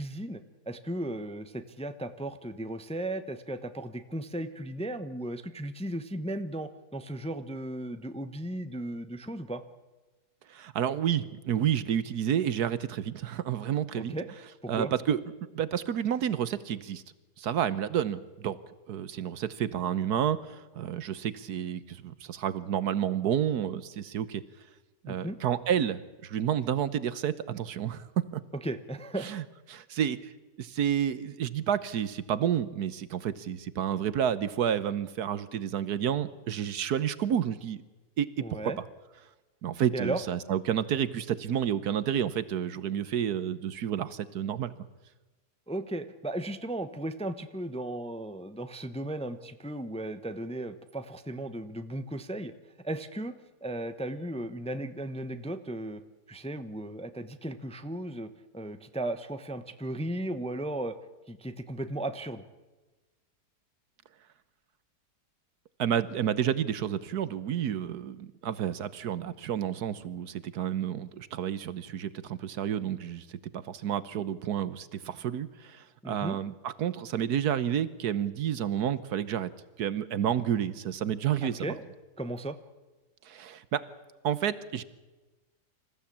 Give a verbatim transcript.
cuisine, est-ce que, heu, cette I A t'apporte des recettes? Est-ce qu'elle t'apporte des conseils culinaires ou, heu, est-ce que tu l'utilises aussi même dans dans ce genre de de hobby, de de choses ou pas? Alors oui, oui, je l'ai utilisé et j'ai arrêté très vite, vraiment très vite, OK. heu, parce Pourquoi? que bah, parce que lui demander une recette qui existe, ça va, elle me la donne. Donc heu, c'est une recette faite par un humain, heu, je sais que c'est que ça sera normalement bon, heu, c'est c'est OK. Heu, Mmh. quand elle, je lui demande d'inventer des recettes, attention. OK. C'est c'est je dis pas que c'est c'est pas bon, mais c'est qu'en fait, c'est c'est pas un vrai plat. Des fois, elle va me faire ajouter des ingrédients, j'ai je suis allé jusqu'au bout, je me dis: «Et et pourquoi Ouais pas?» Mais en et fait, heu, ça alors? ça a aucun intérêt. Gustativement, il y a aucun intérêt. En fait, heu, j'aurais mieux fait, heu, de suivre la recette, heu, normale, quoi. OK. Bah, justement, pour rester un petit peu dans dans ce domaine un petit peu où elle t'a donné, heu, pas forcément de de bons conseils, est-ce que, heu, tu as eu, heu, une anec une anecdote, heu, tu sais, où, heu, elle t'a dit quelque chose, heu qui t'a soit fait un petit peu rire ou alors, heu, qui qui était complètement absurde? Elle m'a elle m'a déjà dit des choses absurdes, oui, heu, enfin, c'est absurde, absurde dans le sens où c'était quand même on je travaillais sur des sujets peut-être un peu sérieux, donc j c'était pas forcément absurde au point où c'était farfelu. Mmh. Hem, par contre, ça m'est déjà arrivé qu'elle me dise à un moment qu'il fallait que j'arrête, qu'elle m elle m'a engueulé. Ça ça m'est déjà arrivé OK. ça, par contre. Comment ça? Bah, en fait, j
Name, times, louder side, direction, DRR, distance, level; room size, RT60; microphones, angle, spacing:
voice 1, 0.0-9.6 14.0-14.3 14.6-14.9 25.1-25.4 28.5-29.3 38.4-38.8 39.9-40.2 45.7-52.5 52.8-53.3 53.6-56.0 56.3-61.0 61.3-62.4 76.0-76.4 81.4-81.9 82.2-82.6, right 1 dB, 5° left, 10 dB, 0.8 m, -36 dB
voice 2, 10.5-14.1 14.7-15.2 15.5-17.0 17.4-18.6 18.9-24.4 25.0-28.4 29.2-29.4 29.7-30.3 30.6-37.8 38.2-38.6 39.6-44.7 65.8-79.5 79.8-81.6 83.2-83.8 84.2-84.8, right 9 dB, 70° right, 16 dB, 1.4 m, -30 dB
26.5 x 15.5 x 8.6 m, 1.2 s
omnidirectional pair, 1.8 m